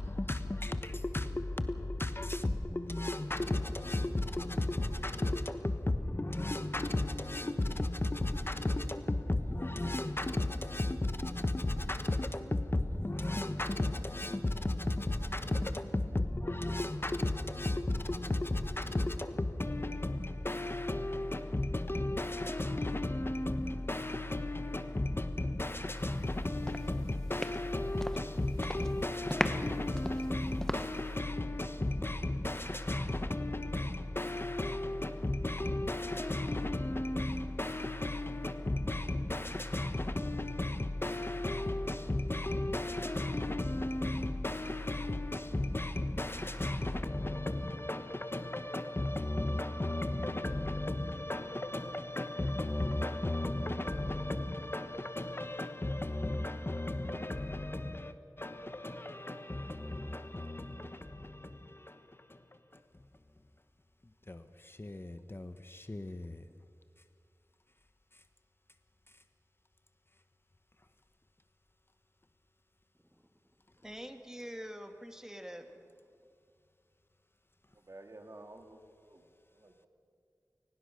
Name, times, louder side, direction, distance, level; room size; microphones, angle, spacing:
voice 1, 0.0-63.1 64.0-66.5 68.1-68.2 69.1-69.2, left 2 dB, 35° left, 1.1 m, -34 dB
sound 1, 26.1-26.4 26.7-28.3 28.6-29.0 29.3-31.1, equal, 10° left, 1.3 m, -37 dB
voice 2, 73.8-76.1, equal, 10° right, 2.0 m, -46 dB
voice 3, 77.7-79.2 79.5-79.9, right 2 dB, 50° right, 2.3 m, -52 dB
22.0 x 19.0 x 6.5 m
cardioid pair, 40°, 7 cm